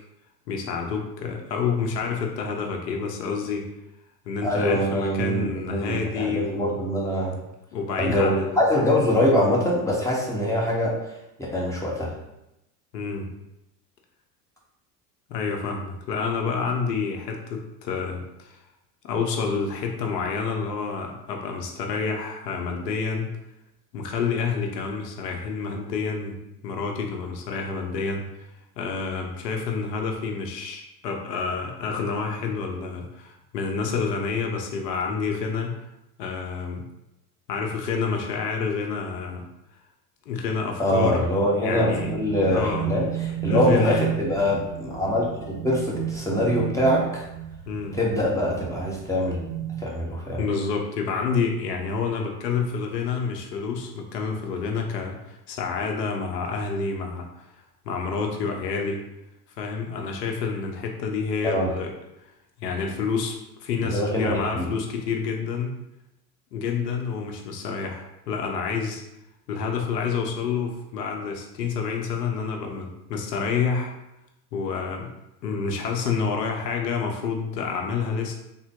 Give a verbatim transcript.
بيساعدوك أو مش عارف أنت هدفك إيه، بس قصدي إن أنت قاعد ايوه، في انا من مكان من هادي اهدافي برضو ان انا وبعيد اتجوز. عن عايز اتجوز قريب عامه، بس حاسس ان هي حاجه يعني مش وقتها. مم. أيوة فاهمك. لا أنا بقى عندي حتة آه، أوصل لحتة معينة اللي هو أبقى مستريح ماديا، مخلي أهلي كمان مستريحين ماديا، مراتي تبقى مستريحة ماديا. آه، شايف إن هدفي مش أبقى أغنى واحد ولا من الناس الغنية، بس يبقى عندي غنى. آه، عارف غنى مشاعر، غنى غنى اه، اللي أفكار هو الغنى في يعني. كل اه احتمال، اللي هو من الاخر غنى. تبقى عملت البيرفكت سيناريو بتاعك، مم. تبدأ بقى تبقى عايز تعمل تعمله، فاهم؟ بالظبط، يبقى عندي يعني، هو أنا بتكلم في الغنى مش فلوس، بتكلم في الغنى كسعادة مع أهلي، مع مع مراتي وعيالي. فاهم؟ أنا شايف إن الحتة دي هي اه، ال... يعني الفلوس، في ده ناس غنى بيبقى معاها حقيقي. فلوس كتير جدا جدا ومش مستريح. لا أنا عايز الهدف اللي عايز أوصله بعد ستين سبعين سنة إن أنا أبقى مستريح ومش حاسس إن ورايا حاجة مفروض أعملها لسه.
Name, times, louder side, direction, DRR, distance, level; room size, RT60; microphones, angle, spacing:
voice 1, 0.5-3.7 4.2-6.6 7.7-8.6 12.9-13.3 15.3-18.6 19.0-23.3 23.9-26.4 26.6-28.2 28.8-35.8 36.2-36.9 37.5-39.5 40.3-42.1 42.5-43.0 43.5-44.0 47.7-48.0 50.4-57.5 57.8-59.0 59.6-61.9 62.2-62.3 62.6-65.8 66.5-69.0 69.5-73.9 74.5-75.1 75.4-78.3, left 5 dB, 75° left, 2 dB, 0.8 m, -28 dB
voice 2, 4.4-7.4 8.0-11.0 11.5-12.2 40.8-47.2 47.9-49.4 49.8-50.4 61.4-61.7 63.8-64.7, left 1 dB, 5° left, -4 dB, 0.9 m, -24 dB
sound 1, 41.9-49.9, right 10 dB, 70° right, 0.6 m, -32 dB
3.6 x 2.1 x 3.6 m, 0.89 s
hypercardioid pair, 85°, 49 cm